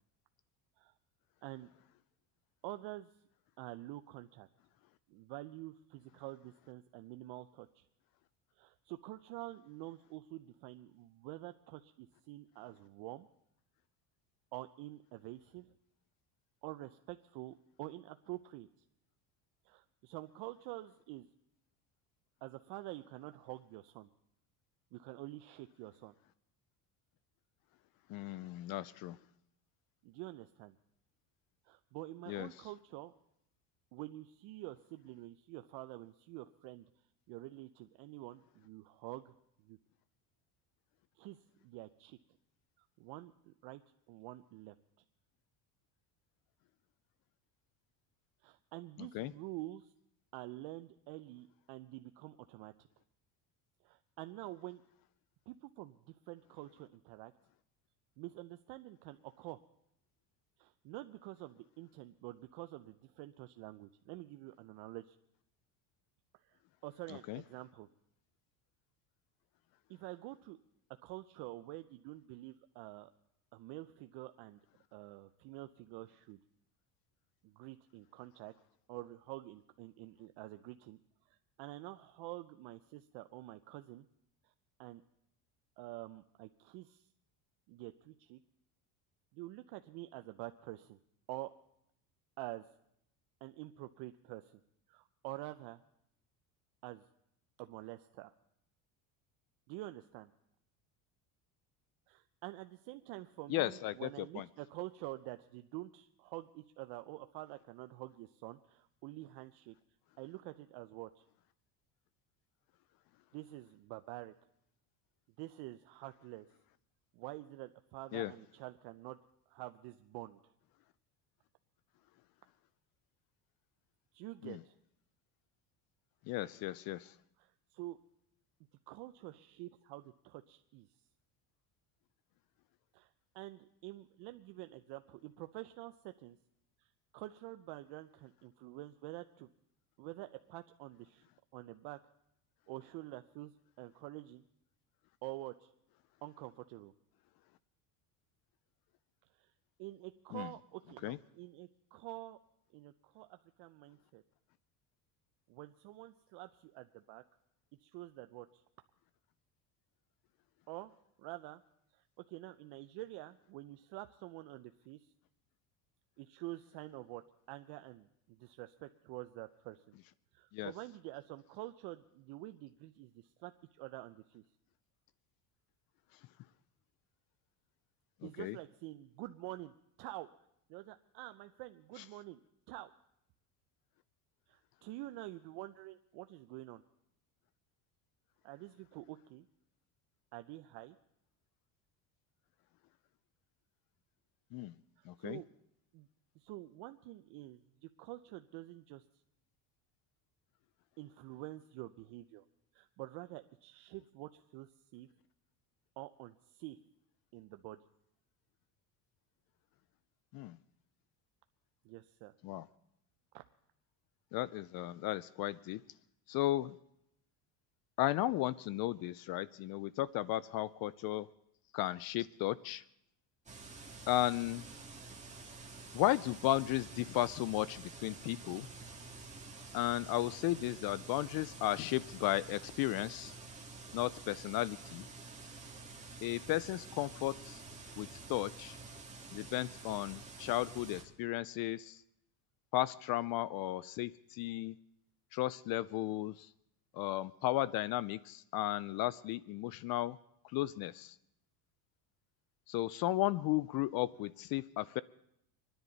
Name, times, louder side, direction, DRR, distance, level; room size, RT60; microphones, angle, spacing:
voice 1, 2.6-3.1 3.6-4.5 5.1-7.8 8.6-13.3 14.5-15.7 16.6-18.7 19.7-21.3 22.4-24.1 24.9-26.1 30.0-30.7 31.7-33.1 33.9-36.9 37.3-39.3 39.7-39.8 41.2-42.2 42.8-43.8 44.1-44.7 48.4-49.9 50.3-52.9 53.8-54.8 55.5-57.3 58.2-59.6 60.6-65.2 66.4-67.9 69.9-70.6 71.0-73.1 73.5-74.6 74.9-76.4 77.4-78.5 78.9-81.0 81.3-84.1 84.8-85.0 85.8-87.1 87.7-88.4 89.3-91.0 91.3-91.5 92.4-92.7 93.4-94.5 94.9-95.8 96.8-97.0 97.6-98.3 99.7-100.3 102.1-109.7 110.2-111.2 113.3-114.3 115.4-116.5 117.1-119.2 119.5-120.4 124.1-124.7 127.4-128.0 128.9-130.9 132.9-133.1 133.3-136.4 137.1-139.5 140.0-141.3 141.5-142.0 142.7-144.4 145.2-145.7 146.2-146.9 149.4-149.5 149.8-152.4 152.7-154.2 155.5-157.2 157.8-158.6 160.7-160.9 161.2-161.6 161.9-165.1 166.2-167.2 167.5-170.0 170.3-174.4 178.2-179.7 180.0-180.3 180.7-182.4 182.7-182.9 184.5-186.8 188.4-189.5 190.3-191.0 195.0-195.5 195.9-196.1 196.4-199.0 201.0-202.4 202.7-205.1 206.0-206.8 207.3-207.8 211.8-212.3 213.3-213.4, right 18 dB, 65° right, 9 dB, 0.7 m, -48 dB
voice 2, 28.1-29.2 32.3-32.5 49.1-49.3 67.3-67.4 103.5-104.1 104.4-104.5 118.1-118.3 124.4-124.6 126.3-127.1 150.3-150.5 151.0-151.2 170.5-170.7 178.2-178.6 194.5-194.7 195.1-195.4 210.3-210.6 212.4-212.7 214.3-215.8 216.3-216.8 218.0-221.3 221.7-222.8 224.1-224.6 225.9-228.7 229.7-233.3 233.9-235.1 236.2-237.6 238.0-238.8 239.3-242.0 242.7-244.7 245.3-246.5 246.9-250.2 250.5-251.1 252.7-255.0, left 16 dB, 55° left, 19 dB, 0.5 m, -34 dB
sound 1, 223.5-241.0, right 3 dB, 15° right, 2.4 m, -50 dB
26.0 x 10.5 x 4.0 m, 0.77 s
supercardioid pair, 110°, 44 cm